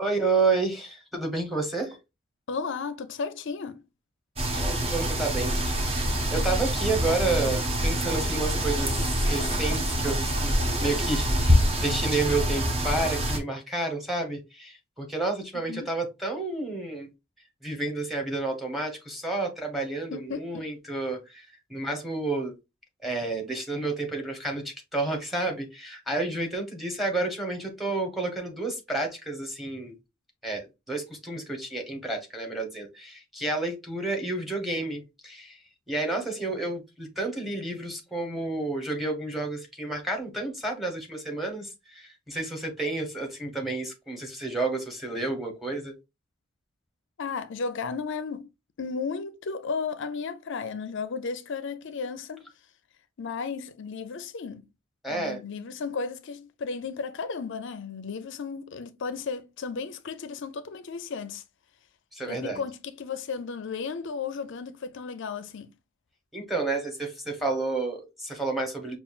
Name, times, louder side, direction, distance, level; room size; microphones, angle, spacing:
voice 1, 0.0-2.0 4.5-17.1 17.6-22.5 23.0-29.9 30.4-35.6 35.9-45.9 55.0-55.4 62.1-62.6 66.3-69.0, right 2 dB, ahead, 1.0 m, -30 dB
voice 2, 2.5-3.8 15.7-15.9 20.1-20.7 47.2-48.5 48.8-52.5 53.2-54.6 55.1-61.4 62.3-65.7, left 5 dB, 60° left, 0.5 m, -34 dB
sound 1, 4.4-13.4, equal, 30° right, 0.8 m, -25 dB
5.6 x 2.4 x 2.4 m
head